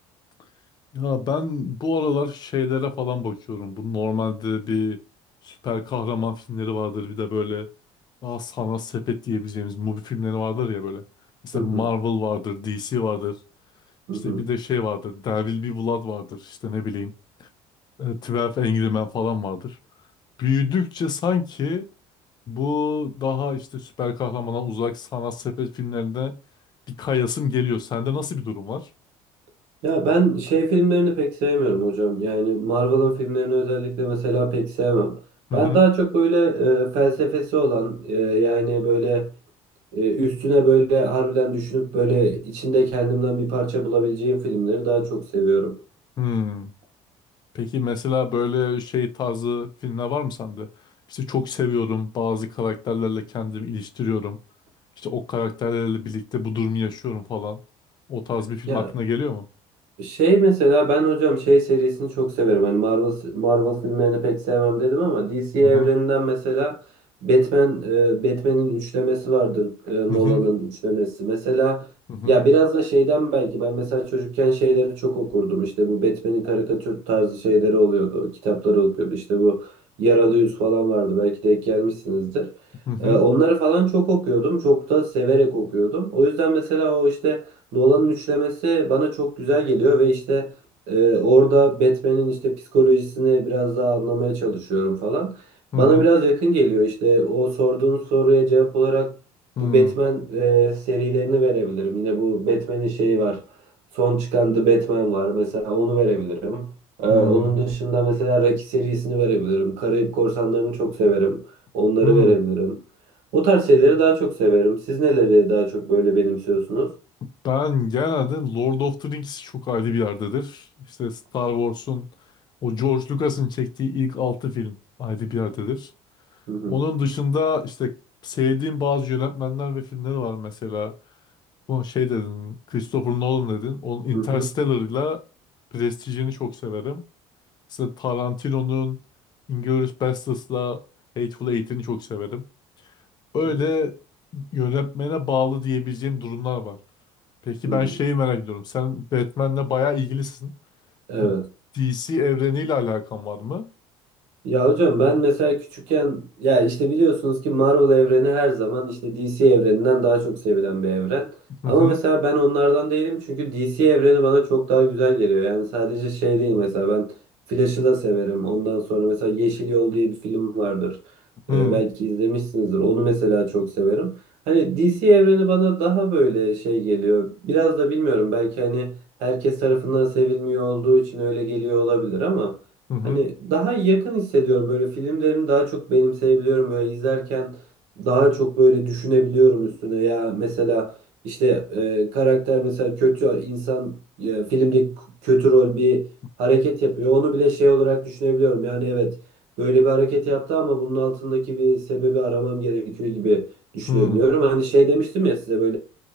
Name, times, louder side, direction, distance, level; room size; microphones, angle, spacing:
voice 1, 0.9-5.0 5.4-7.7 8.2-11.0 11.4-13.4 14.2-17.1 18.0-19.8 20.4-21.9 22.5-26.4 26.9-28.9 35.5-35.8 46.2-46.7 47.5-50.7 51.1-54.4 55.0-57.6 58.1-59.4 65.6-65.9 70.1-70.5 72.1-72.4 82.9-83.2 95.7-96.1 99.6-99.9 107.1-107.6 112.0-112.4 117.4-122.1 122.6-125.9 126.7-127.9 128.2-130.9 131.7-135.2 135.7-137.0 137.7-139.0 139.5-140.8 141.2-142.5 143.3-144.0 144.3-146.8 147.5-150.6 151.2-151.3 151.7-153.7 161.6-162.0 171.5-171.8 182.9-183.3 203.9-204.2, left 6 dB, 40° left, 0.5 m, -25 dB
voice 2, 14.1-14.4 29.8-35.2 35.5-39.3 39.9-45.7 58.7-58.9 60.0-66.8 67.2-71.9 72.2-79.7 80.0-82.5 83.0-87.4 87.7-90.5 90.9-95.4 95.7-99.1 99.6-103.4 103.9-106.7 107.0-111.4 111.7-112.8 113.3-116.9 126.5-126.8 134.1-134.5 147.7-147.9 151.1-151.4 154.4-161.3 161.7-167.1 167.5-171.0 171.5-174.1 174.5-178.9 179.2-182.6 183.0-187.6 188.0-190.9 191.2-194.9 195.2-196.0 196.4-199.2 199.6-203.5 203.7-205.8, right 2 dB, 85° right, 1.0 m, -20 dB
3.0 x 2.4 x 2.6 m
cardioid pair, 135°, 12 cm